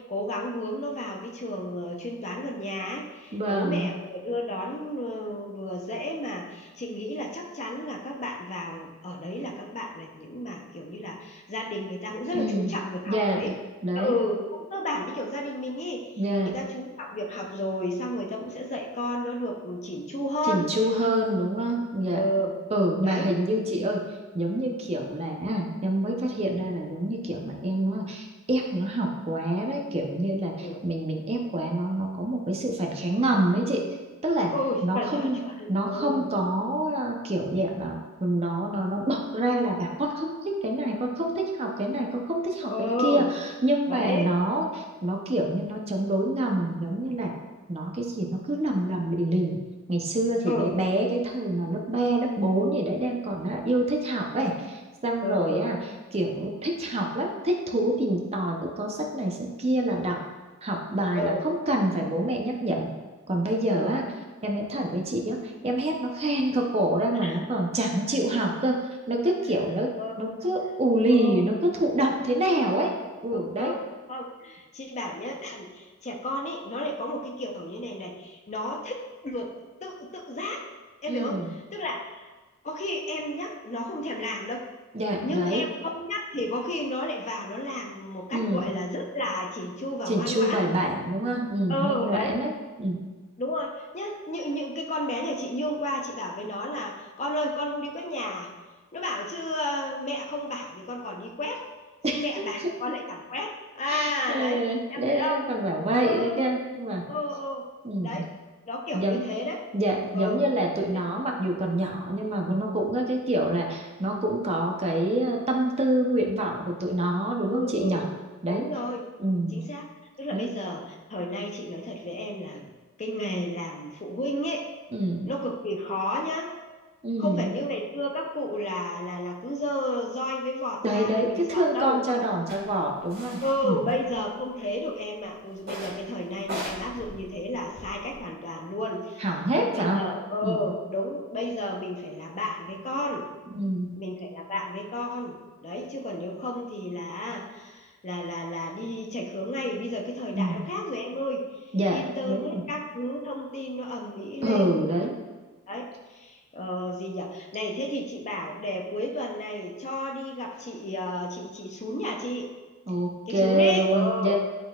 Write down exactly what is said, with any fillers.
cố gắng hướng nó vào cái trường chuyên toán gần nhà ấy. Vâng. Bố mẹ vừa đưa đón vừa dễ, mà chị nghĩ là chắc chắn là các bạn vào ở đấy là các bạn là những mà kiểu như là gia đình người ta cũng rất là chú trọng việc học yeah. đấy. đấy. Ừ, cơ bản như kiểu gia đình mình ý, yeah. người ta chú trọng việc học rồi, xong người ta cũng sẽ dạy con nó được chỉn chu hơn. Chỉn chu hơn đúng không? Dạ. Yeah. Ừ, ừ mà hình như chị ơi, giống như kiểu là em mới phát hiện ra là giống như kiểu mà em nó ép nó học quá đấy, kiểu như là mình mình ép quá, nó nó có một cái sự phản kháng ngầm đấy chị, tức là ừ, nó không nó không có kiểu dạng là nó nó nó bộc ra là bảo con không thích cái này, con không thích học cái này, con không thích học cái kia, nhưng mà đấy. nó nó kiểu như nó chống đối ngầm, giống như là nó cái gì nó cứ nằm nằm lì lì. Ngày xưa thì ừ. bé bé cái thời mà lớp ba lớp bốn gì đấy đang còn đã yêu thích học ấy, xong rồi à, kiểu thích học lắm, thích thú tìm tòi, cứ có sách này sách kia là đọc, học bài là không cần phải bố mẹ nhắc nhở. Còn bây giờ á, em nói thật với chị á, em hét nó khen cả cổ ra mà nó còn chẳng chịu học cơ, nó cứ kiểu nó nó cứ ù lì, nó cứ thụ động thế nào ấy. Ừ đấy. Không, chị bảo nhá, trẻ con ấy nó lại có một cái kiểu kiểu như này này, nó thích được tự tự giác, em hiểu ừ. không? Tức là có khi em nhắc nó không thèm làm đâu, dạ, nhưng đấy. em không nhắc thì có khi nó lại vào nó làm một cách ừ. gọi là rất là chỉn chu và chỉn chu bài bản, đúng không? Ừ, ừ đấy. đấy. Ừ. Đúng rồi, nhất những những cái con bé nhà chị như hôm qua chị bảo với nó là con ơi con không đi quét nhà, nó bảo chứ uh, mẹ không bảo thì con còn đi quét, mẹ bảo con lại càng quét. À đấy, ừ, em thấy không? Còn bảo vậy đấy kia mà. Ừ, ừ. ừ. Đấy, nó kiểu giống, như thế đấy. Dạ, ừ. giống như là tụi nó mặc dù còn nhỏ nhưng mà nó cũng có cái kiểu là nó cũng có cái tâm tư nguyện vọng của tụi nó, đúng không chị nhỉ? Đấy. Đúng rồi, ừ. chính xác. Tức là bây giờ thời nay chị nói thật với em là cái nghề làm phụ huynh ấy ừ. nó cực kỳ khó nhá. Ừ. Không phải như ngày xưa các cụ là là là cứ dơ roi với vọt. Đấy đấy, cứ thương con cho đòn cho vọt, đúng không? Ừ, ừ. Bây giờ không thế được em ạ. À. Bây giờ cái thời nay em áp dụng như thế là sai cách hoàn toàn luôn. Hỏng hết phải không? Ừ, ừ, đúng. Bây giờ mình phải là bạn với con. Ừ. Mình phải là bạn với con. Đấy, chứ còn nếu không thì là là là là đi chệch hướng ngay. Bây giờ cái thời đại nó khác rồi em ơi. Dạ. Internet các thứ thông tin nó ầm ĩ lên. Ừ đấy. Đấy. Ờ, gì nhỉ? Này thế thì chị bảo để cuối tuần này cho đi gặp chị uh, chị chị Sún nhà chị. Ok. Cái chú đấy.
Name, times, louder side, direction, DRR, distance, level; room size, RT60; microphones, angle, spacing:
voice 1, 0.0-13.5 13.9-16.1 16.4-20.7 22.1-22.5 23.0-23.3 30.6-30.8 34.5-36.3 42.6-43.3 43.9-44.3 50.4-50.8 55.2-55.7 61.1-61.5 63.7-63.9 67.2-67.4 69.5-69.6 70.0-70.2 71.1-71.4 73.3-79.5 79.8-80.7 81.0-82.2 82.6-84.7 85.2-90.6 91.7-92.4 93.4-98.5 98.9-101.6 102.1-105.4 106.0-106.5 107.1-107.6 108.0-108.3 108.7-109.6 110.1-110.4 117.4-118.1 118.5-119.1 119.5-119.9 120.2-122.7 123.0-124.7 125.3-126.5 127.2-132.0 133.4-139.2 139.7-143.3 144.0-151.5 151.9-155.1 155.7-162.5 163.3-164.3, left 1 dB, 35° left, 1 dB, 0.7 m, -32 dB
voice 2, 3.3-3.9 12.3-12.8 13.1-13.4 13.8-14.2 16.2-16.6 20.5-22.2 22.7-24.0 24.3-33.8 34.2-34.5 34.8-35.4 35.7-47.3 47.7-49.6 49.9-55.8 56.1-60.2 60.6-62.9 63.3-64.0 64.4-68.7 69.1-69.9 70.2-72.9 73.2-73.7 81.1-81.5 84.9-85.6 88.3-88.6 90.1-92.5 92.8-93.0 102.0-102.5 103.9-107.0 107.8-108.2 108.9-109.2 109.7-118.0 118.4-118.6 119.2-119.6 120.3-120.5 124.9-125.3 127.0-127.5 130.8-133.8 139.2-140.0 140.4-140.6 143.5-144.0 150.3-150.6 151.7-152.0 152.2-152.6 154.4-155.2 162.9-164.3, right 1 dB, 30° right, 1 dB, 0.7 m, -26 dB
sound 1, 132.5-132.6 133.1-133.6 133.9-134.6 135.6-136.0 136.4-138.2, equal, 50° right, 1.9 m, -38 dB
10.0 x 3.8 x 2.4 m, 1.2 s
head